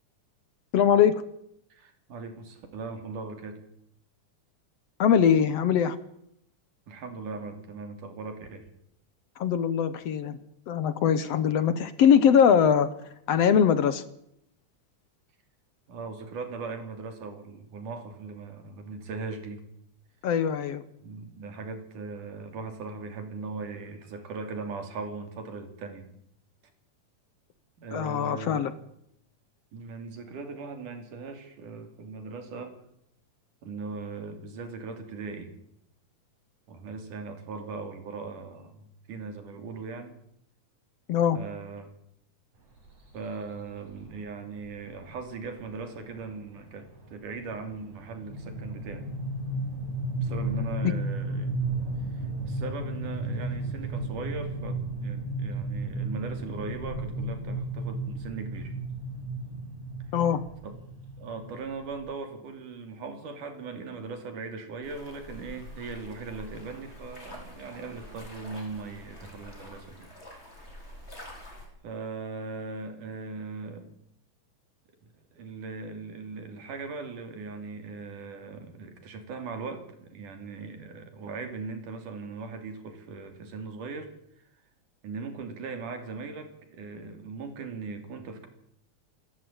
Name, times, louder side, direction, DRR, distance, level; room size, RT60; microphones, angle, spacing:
voice 1, 0.7-1.1 5.0-6.0 9.4-10.4 10.7-12.9 13.3-14.0 20.2-20.8 27.9-28.7 41.1-41.4 50.8-50.9 60.1-60.4, left 8 dB, 65° left, 14 dB, 1.9 m, -22 dB
voice 2, 1.7-3.6 6.9-8.7 15.9-19.6 21.0-26.1 27.8-28.7 29.7-32.7 33.6-35.6 36.7-40.1 41.3-41.9 43.1-49.1 50.2-51.5 52.1-58.7 60.6-60.7 61.2-70.1 70.6-70.7 71.8-73.9 75.3-84.1 85.0-88.5, right 4 dB, 85° right, 7 dB, 4.4 m, -39 dB
sound 1, 42.9-43.1 44.0-44.1 44.5-44.6 44.9-45.2 45.6-62.0, right 2 dB, 65° right, 6.8 m, -33 dB
sound 2, 64.8-71.7, left 1 dB, 20° left, 5.6 m, -46 dB
28.0 x 13.0 x 8.8 m, 0.76 s
omnidirectional pair, 3.5 m